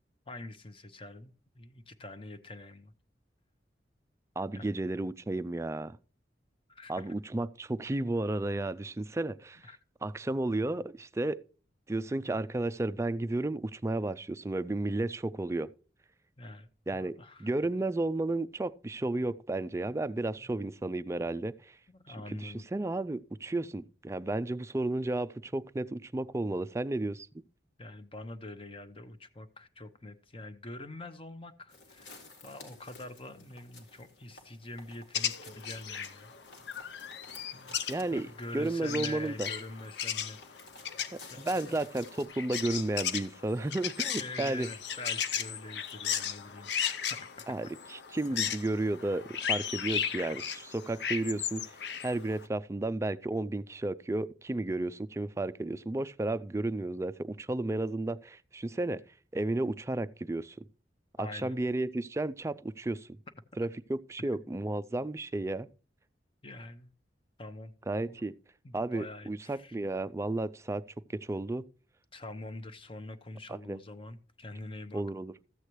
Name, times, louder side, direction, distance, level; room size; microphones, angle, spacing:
voice 1, 0.3-2.9 4.5-4.7 6.7-7.1 9.6-9.8 16.4-17.5 20.4-20.5 21.9-22.6 27.8-36.3 37.5-37.8 38.1-40.7 41.3-41.8 44.1-46.7 47.1-47.5 61.2-61.6 66.4-66.9 67.4-67.7 68.1-68.2 68.6-69.8 72.1-75.0, left 2 dB, 30° left, 0.8 m, -45 dB
voice 2, 4.4-6.0 6.9-9.7 10.0-11.4 11.9-15.7 16.9-17.1 17.4-21.8 22.1-27.3 37.9-39.5 41.1-44.7 47.5-51.6 52.0-59.0 59.3-60.7 61.2-63.1 63.6-65.7 67.9-68.3 68.7-70.8 71.1-71.6 73.5-73.8 74.9-75.3, right 2 dB, 15° right, 0.4 m, -33 dB
sound 1, 31.7-42.3, left 3 dB, 90° left, 2.5 m, -54 dB
sound 2, 35.1-52.5, left 8 dB, 70° left, 0.6 m, -36 dB
14.0 x 8.2 x 3.1 m
head